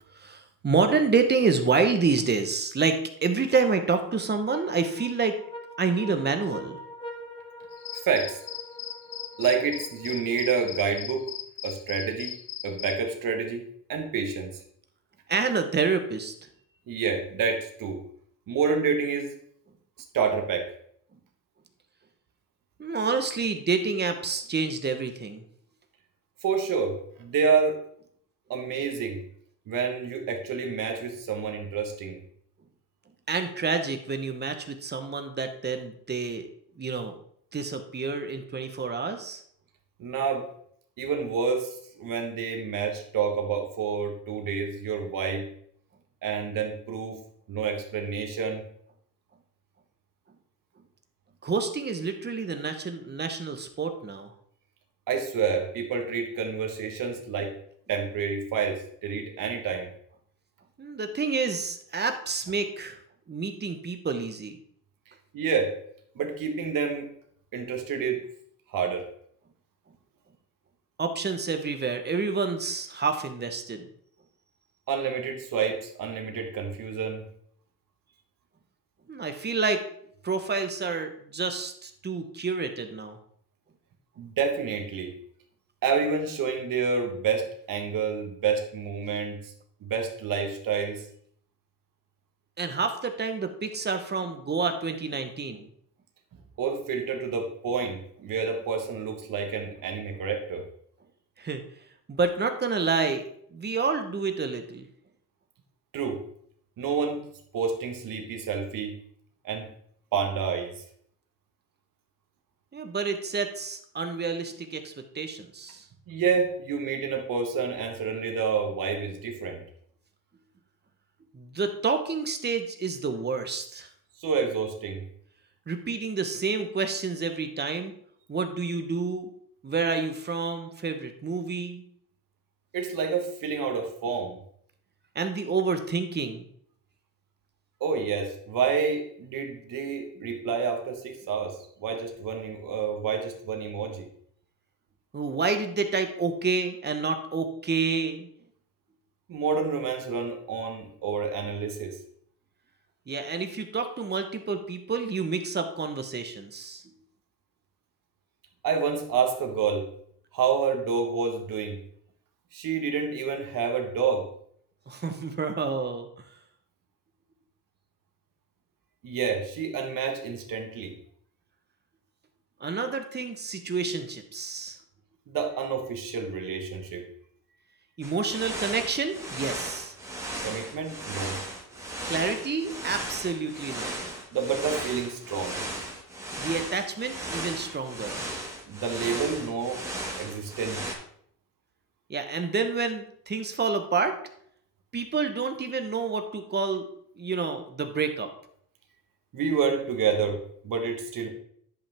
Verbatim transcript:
Modern dating is wild these days. Like every time I talk to someone, I feel like I need a manual. Facts. Like it's you need a guidebook, a strategy, a backup strategy, and patience. And a therapist. Yeah, that's true. Modern dating is starter pack. Hmm, Honestly, dating apps changed everything. For sure, they are amazing when you actually match with someone interesting. And tragic when you match with someone that then they, you know, disappear in twenty-four hours. Now, even worse when they match talk about for two days your vibe and then proof, no explanation. Ghosting is literally the nation- national sport now. I swear, people treat conversations like temporary files, delete anytime. Hmm, The thing is, apps make meeting people easy. Yeah, but keeping them interested is harder. Options everywhere, everyone's half invested. Unlimited swipes, unlimited confusion. Hmm, I feel like profiles are just too curated now. Definitely. Everyone showing their best angle, best movements, best lifestyles. And half the time the pics are from Goa twenty nineteen. All filtered to the point where the person looks like an anime character. But not gonna lie, we all do it a little. True, no one's posting sleepy selfie and panda eyes. Yeah, but it sets unrealistic expectations. Yeah, you meet in a person and suddenly the vibe is different. The talking stage is the worst. So exhausting. Repeating the same questions every time. What do you do? Where are you from? Favorite movie? It's like a filling out a form. And the overthinking. Oh yes, why did they reply after six hours? Why just one? em- Uh, why just one emoji? Why did they type okay and not okay? Modern romance run on over analysis. Yeah, and if you talk to multiple people, you mix up conversations. I once asked a girl how her dog was doing. She didn't even have a dog. Bro. Yeah, she unmatched instantly. Another thing, situationships. The unofficial relationship. Emotional connection? Yes. Commitment? No. Clarity? Absolutely not. The butler feeling strong. The attachment? Even stronger. The label no existence. Yeah, and then when things fall apart, people don't even know what to call, you know, the breakup. We were together, but it's still.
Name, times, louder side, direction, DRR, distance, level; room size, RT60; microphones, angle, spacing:
voice 1, 0.1-5.4 5.8-6.8 15.3-16.3 22.8-25.4 33.3-36.5 36.8-37.1 37.5-39.4 51.4-54.3 60.8-63.0 63.3-64.6 71.0-73.9 79.1-79.8 80.2-83.2 92.6-95.7 101.4-101.6 102.1-103.2 103.5-104.9 112.7-115.8 121.3-123.9 125.7-127.9 128.3-129.3 129.6-131.8 135.1-136.5 145.1-148.3 153.1-156.8 164.9-166.1 172.6-174.8 178.0-179.9 182.1-183.9 186.4-188.2 192.1-194.2 194.9-196.8 197.2-198.3, right 4 dB, 25° right, 7 dB, 1.0 m, -28 dB
sound 1, 3.5-11.1, left 1 dB, 15° left, 1.6 m, -45 dB
sound 2, 7.7-12.9, left 12 dB, 90° left, 0.8 m, -38 dB
voice 2, 8.0-8.4 9.4-11.3 11.6-12.4 12.6-13.6 13.9-14.6 16.9-18.0 18.5-19.4 20.1-20.7 26.4-27.8 28.5-29.2 29.7-32.2 40.0-40.4 41.0-45.5 46.2-47.2 47.5-48.6 55.1-57.5 57.9-59.9 65.3-65.7 66.1-67.1 67.5-68.2 68.7-69.0 74.9-77.2 84.2-85.1 85.8-89.5 89.8-91.0 96.6-100.6 105.9-106.2 106.8-107.3 107.5-109.0 109.4-109.7 110.1-110.8 116.1-119.6 124.2-125.1 132.7-134.4 137.8-144.1 149.3-152.0 158.6-159.9 160.3-161.8 162.5-164.3 169.0-171.0 175.3-177.0 180.4-181.4 184.3-185.6 188.7-189.8 190.2-190.8 199.3-201.3, right 6 dB, 60° right, 4 dB, 1.3 m, -28 dB
sound 3, 178.0-190.9, right 1 dB, 10° right, 1.8 m, -36 dB
10.5 x 5.6 x 3.5 m, 0.65 s
cardioid pair, 115°, 38 cm